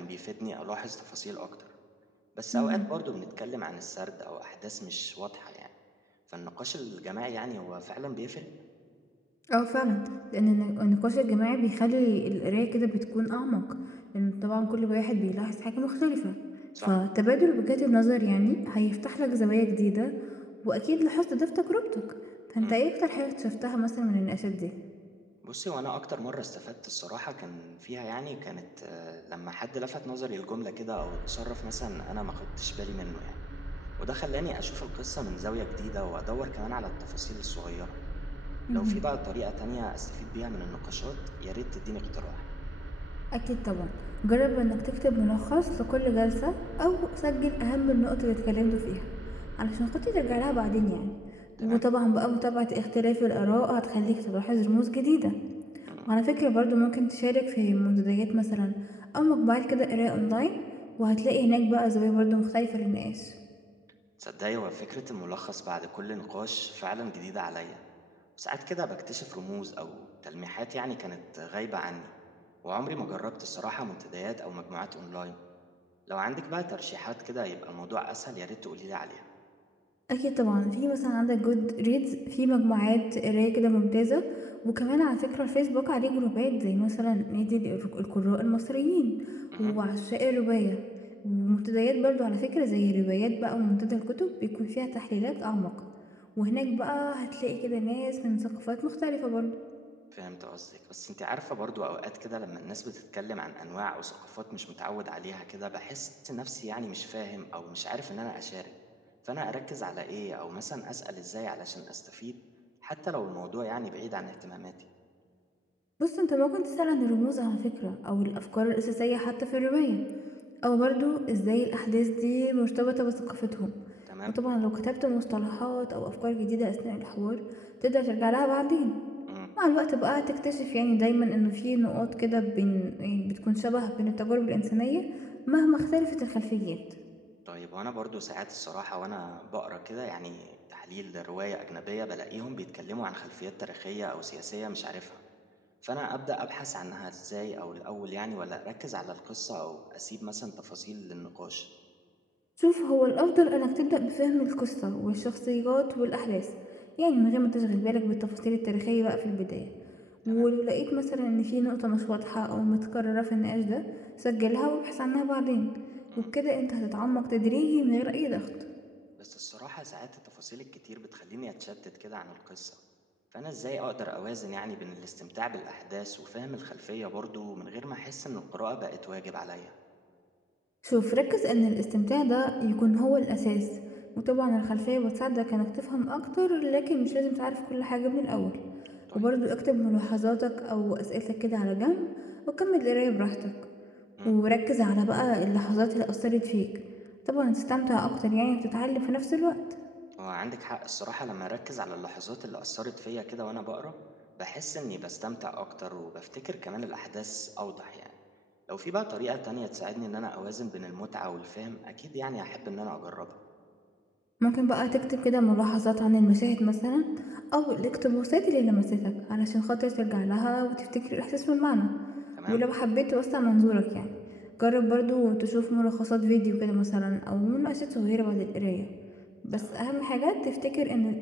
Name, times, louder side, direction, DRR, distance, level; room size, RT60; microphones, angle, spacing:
voice 1, 0.0-1.7 2.3-5.7 6.3-8.5 16.7-17.0 22.6-22.8 25.4-33.4 34.0-38.0 38.7-41.1 41.4-42.4 51.6-51.8 55.9-56.1 64.2-67.8 68.4-72.1 72.6-75.4 76.1-79.2 89.5-89.7 100.1-108.7 109.2-112.4 112.8-114.7 124.1-124.3 129.3-129.5 137.5-145.2 145.8-151.7 160.2-160.5 166.1-166.3 169.1-172.7 173.3-179.7 189.1-189.3 194.2-194.3 200.2-203.9 204.4-208.2 208.7-213.3 222.4-222.6 229.5-229.8, right 2 dB, 15° right, 5 dB, 1.0 m, -38 dB
voice 2, 2.5-2.8 9.5-10.0 10.3-13.6 13.9-16.4 16.8-20.1 20.6-22.0 22.5-24.7 38.7-39.0 43.3-43.9 44.2-49.0 49.6-51.1 51.6-55.4 55.8-58.8 59.1-60.6 61.0-63.3 80.1-90.8 91.2-95.7 96.4-99.5 116.0-120.0 120.6-123.7 124.3-127.4 127.8-129.0 129.6-136.8 152.6-156.5 157.0-159.7 160.3-163.8 164.2-165.7 166.2-168.5 180.8-183.7 184.2-188.5 189.1-192.1 192.5-193.5 194.2-196.7 197.3-199.6 214.4-221.9 222.5-224.1 224.6-228.9 229.4-231.2, equal, 15° left, 6 dB, 0.8 m, -27 dB
Space Hulk Reactor Tunnel, 31.0-50.9, right 1 dB, 80° right, 2.9 m, -39 dB
26.0 x 12.0 x 9.2 m, 2.2 s
head